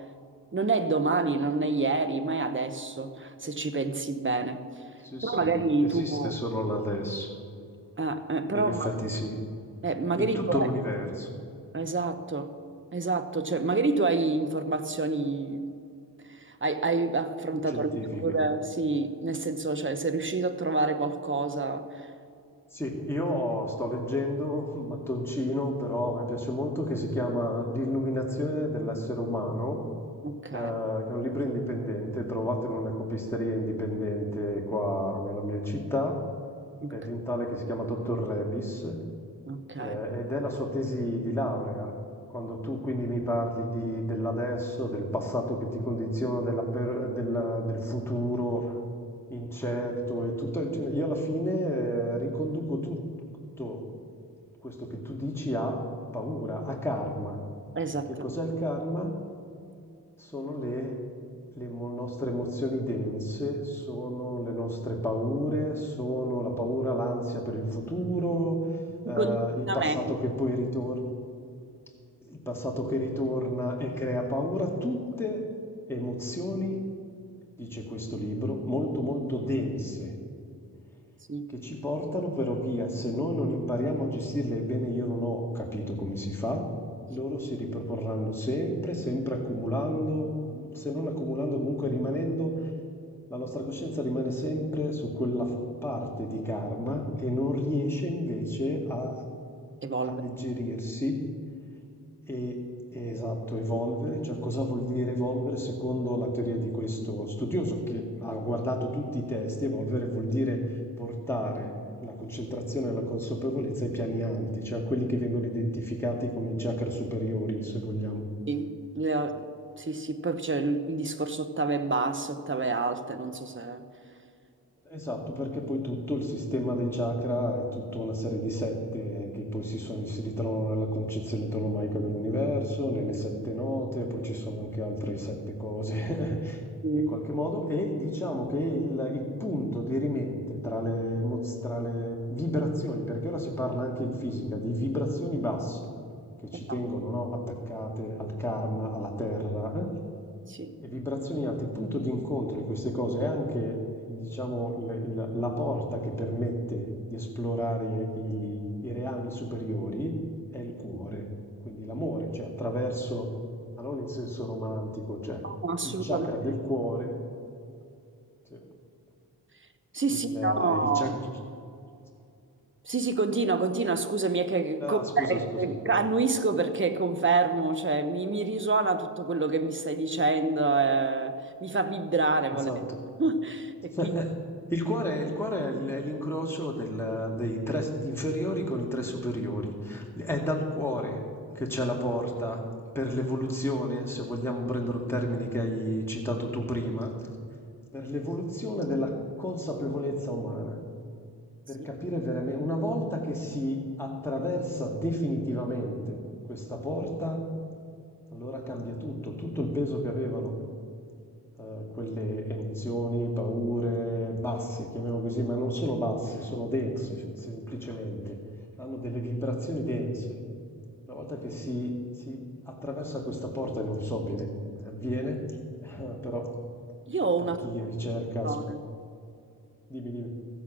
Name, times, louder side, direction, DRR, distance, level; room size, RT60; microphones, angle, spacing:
voice 1, 0.5-4.6 5.2-6.4 8.0-8.9 9.8-10.7 11.7-12.5 12.9-15.6 16.3-22.1 30.2-30.7 36.8-36.9 39.5-39.9 57.7-58.3 69.0-70.1 81.3-81.5 99.8-100.2 118.5-119.4 119.8-123.8 136.8-137.2 146.5-146.6 150.5-150.7 165.4-166.3 169.9-171.2 172.8-182.7 183.2-184.1 227.1-227.6 228.4-228.8, right 3 dB, 30° right, 10 dB, 1.0 m, -28 dB
voice 2, 5.0-5.5 5.8-7.3 8.5-9.4 10.2-11.3 17.7-18.3 22.7-29.8 30.5-36.3 36.9-39.0 39.8-41.9 42.3-48.8 49.3-53.0 53.6-53.9 54.6-55.8 56.1-57.4 58.1-59.1 60.2-61.0 61.5-68.6 69.1-71.1 72.2-75.4 75.9-76.8 77.6-80.1 81.5-86.7 87.1-92.5 93.3-99.2 100.0-101.2 102.3-111.7 112.0-118.2 124.9-136.6 137.0-145.9 146.4-149.9 150.8-153.8 154.1-160.2 160.5-161.3 161.6-163.3 163.8-165.4 165.8-167.2 168.5-168.6 170.1-171.1 174.8-175.4 182.7-182.8 183.9-184.3 184.7-191.2 191.5-192.6 192.9-197.1 197.9-199.1 199.4-200.8 201.7-206.2 206.5-207.4 208.3-210.5 211.6-218.4 218.8-220.4 221.1-221.9 222.2-225.4 225.8-226.6 227.4-228.6 229.9-230.4, equal, 5° left, -1 dB, 2.2 m, -31 dB
15.0 x 8.2 x 6.3 m, 2.4 s
cardioid pair, 50°, 40 cm